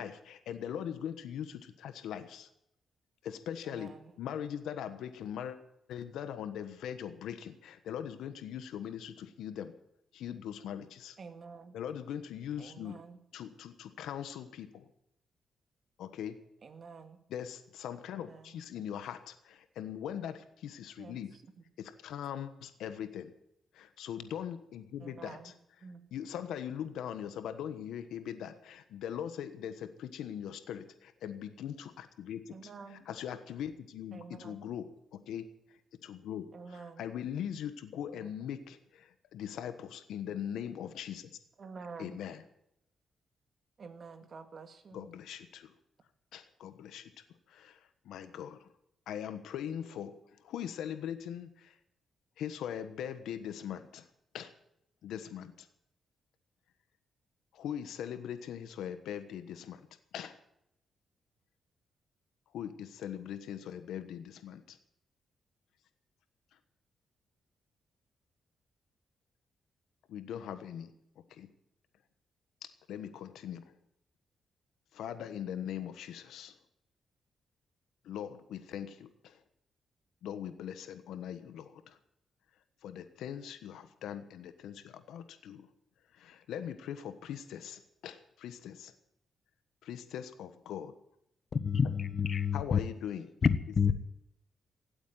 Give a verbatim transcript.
life, and the Lord is going to use you to touch lives, especially marriages that are breaking, marriages that are on the verge of breaking. The Lord is going to use your ministry to heal them, heal those marriages. Amen. The Lord is going to use Amen. you to, to, to counsel people. Okay? Amen. There's some kind Amen. of peace in your heart, and when that peace is released, yes. it calms everything. So don't inhibit Amen. that. You sometimes you look down on yourself, but don't inhibit that. The Lord said there's a preaching in your spirit, and begin to activate it. Amen. As you activate it, you Amen. it will grow. Okay, it will grow. Amen. I release you to go and make disciples in the name of Jesus. Amen. Amen. Amen. God bless you. God bless you too. God bless you too. My God, I am praying for who is celebrating his or her birthday this month. This month. Who is celebrating his or her birthday this month? Who is celebrating his or her birthday this month? We don't have any. Okay. Let me continue. Father, in the name of Jesus, Lord, we thank you. Lord, we bless and honor you, Lord, for the things you have done and the things you are about to do. Let me pray for priestess, priestess, priestess of God. How are you doing?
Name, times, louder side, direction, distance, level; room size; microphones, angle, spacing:
voice 1, 0.0-2.5 3.2-3.9 4.2-5.6 5.9-9.7 10.1-11.2 11.7-13.0 13.3-14.8 16.0-16.4 17.3-21.4 21.8-23.3 23.7-25.5 26.1-35.5 36.0-41.3 42.0-42.4 44.9-45.7 46.3-47.8 48.0-48.7 49.1-50.1 50.4-51.8 52.4-54.1 54.3-54.5 55.0-55.7 57.5-59.8 60.1-60.4 62.5-64.8 70.1-70.9 71.3-71.5 72.6-73.6 74.9-76.6 78.0-79.4 80.2-82.0 82.8-85.7 86.1-88.9 89.8-90.9 92.5-93.3, left 9 dB, 90° left, 1.3 m, -41 dB
voice 2, 3.6-4.1 11.2-11.8 12.6-13.2 16.6-17.2 18.1-18.6 21.0-21.6 25.0-25.5 25.8-26.0 32.5-33.1 34.1-34.6 36.5-37.0 38.1-38.5 41.6-42.2 43.8-45.1, right 5 dB, 50° right, 2.2 m, -49 dB
voice 3, 91.5-92.8 93.4-93.9, left 6 dB, 50° left, 1.1 m, -28 dB
16.5 x 8.8 x 9.4 m
cardioid pair, 90°, 0 cm